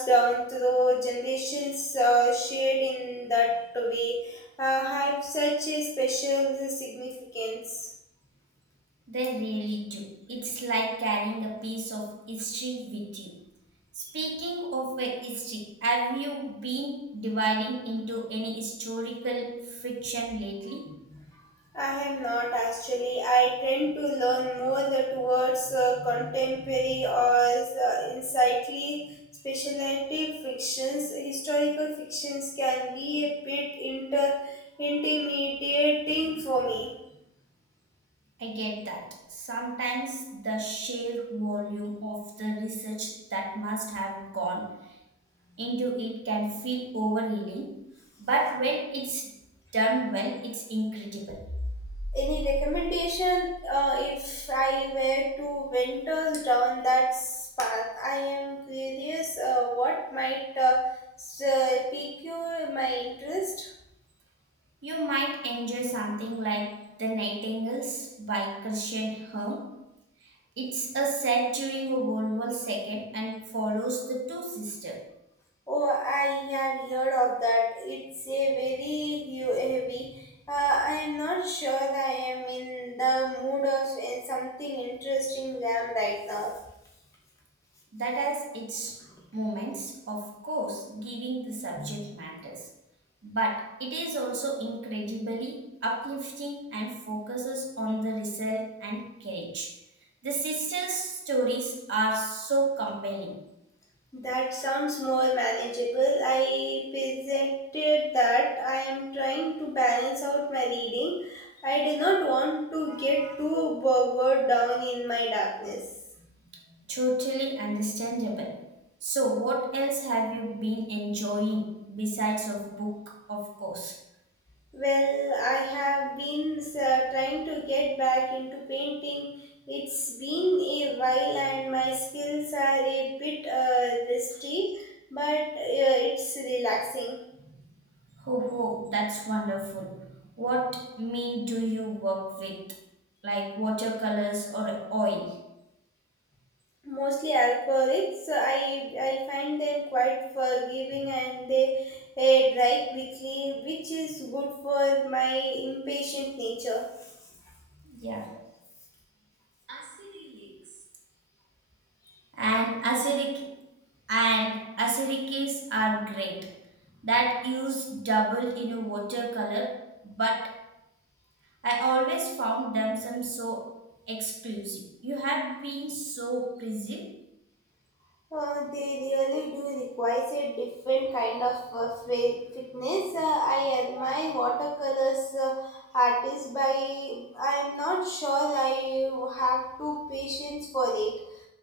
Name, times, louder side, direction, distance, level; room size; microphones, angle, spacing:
voice 1, 0.0-7.9 21.7-29.1 29.4-36.9 52.1-60.8 61.2-63.7 75.7-78.0 78.3-86.5 91.8-92.0 104.2-115.8 124.7-137.2 146.8-156.8 178.3-191.1, right 1 dB, 15° left, 0.6 m, -27 dB
voice 2, 9.1-13.5 14.0-21.0 38.4-45.0 45.6-47.9 48.2-49.3 49.7-51.5 64.8-69.9 70.2-70.3 70.6-75.1 87.9-89.0 89.3-92.7 93.2-99.8 100.2-103.5 116.2-118.7 119.0-124.0 138.2-142.8 143.2-145.5 157.8-158.4 159.7-160.6 162.4-163.6 164.1-166.7 167.0-170.7 171.6-173.8 174.1-177.2, right 2 dB, 75° right, 0.6 m, -31 dB
sound 1, 51.3-55.8, left 1 dB, 80° left, 0.5 m, -37 dB
3.1 x 2.6 x 2.4 m
head